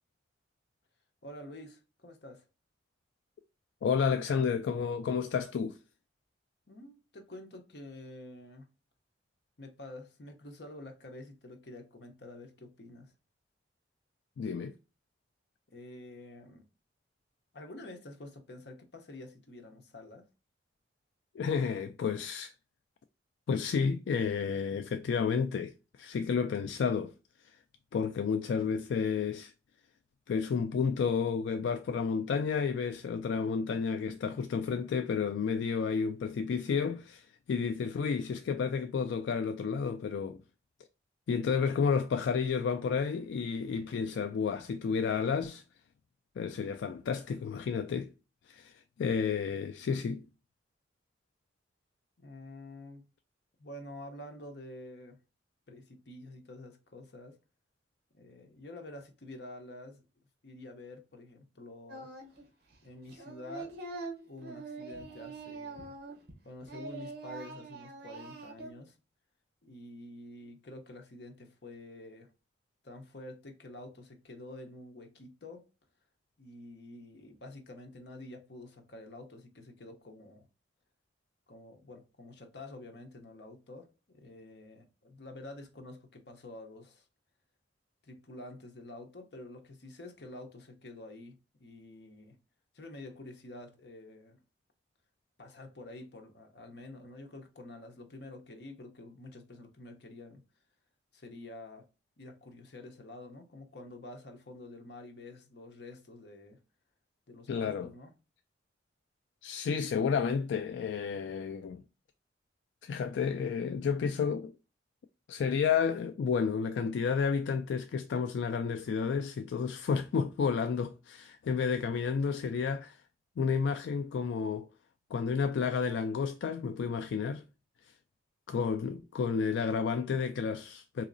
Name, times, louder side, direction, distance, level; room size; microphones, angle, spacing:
voice 1, 1.2-2.4 6.7-8.7 9.6-13.1 15.7-16.7 17.5-20.3 52.2-53.1 53.6-55.2 55.7-57.4 58.1-60.0 60.4-62.1 62.8-63.9 64.3-66.0 66.4-69.0 69.6-72.3 72.8-75.7 76.4-80.5 81.5-87.1 88.0-92.4 92.7-94.4 95.4-100.4 101.1-101.9 102.2-106.6 107.3-108.1, left 2 dB, 65° left, 0.8 m, -48 dB
voice 2, 3.8-5.8 14.4-14.7 21.3-22.5 23.5-25.7 26.0-27.1 27.9-29.5 30.3-40.4 41.3-45.6 46.4-48.1 48.5-50.3 107.5-107.9 109.4-111.8 112.8-114.5 115.3-123.0 123.4-124.7 125.1-127.4 128.5-131.0, left 6 dB, 80° left, 0.3 m, -31 dB
Singing, 61.9-62.5 62.7-66.4 66.7-68.7, right 3 dB, 55° right, 1.1 m, -44 dB
3.9 x 2.8 x 2.5 m
head